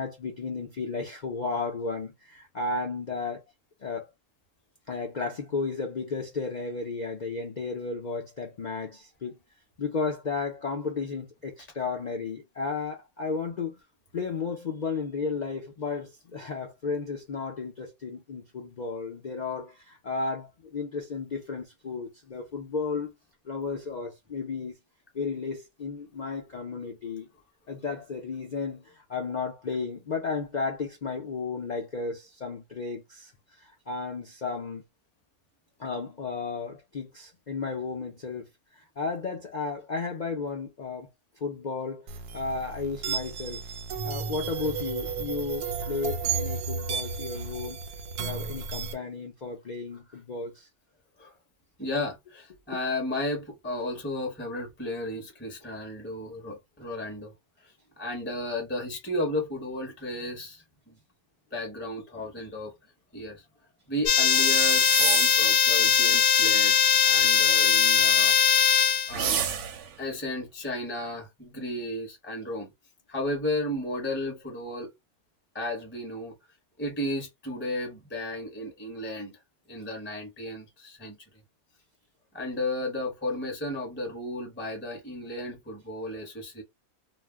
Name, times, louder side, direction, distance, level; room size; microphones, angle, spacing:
voice 1, 0.0-3.4 3.8-4.1 4.9-9.4 9.8-13.8 14.1-23.2 23.4-24.7 25.1-27.3 27.7-33.3 33.6-34.8 35.8-41.1 41.4-43.7 44.0-47.8 48.2-50.7 52.7-52.8, left 4 dB, 80° left, 0.4 m, -33 dB
sound 1, 42.1-48.9, right 6 dB, 90° right, 1.1 m, -33 dB
voice 2, 51.8-57.3 57.6-60.9 61.5-62.7 63.1-63.4 63.9-68.8 69.1-69.5 70.0-72.7 73.1-74.9 75.5-76.3 76.8-79.4 79.7-81.2 82.3-86.6, left 1 dB, 10° left, 0.7 m, -34 dB
sound 2, 64.0-69.1, left 7 dB, 55° left, 0.8 m, -21 dB
sound 3, 64.2-65.6 69.1-69.9, right 8 dB, 65° right, 0.8 m, -29 dB
2.4 x 2.1 x 3.4 m
omnidirectional pair, 1.6 m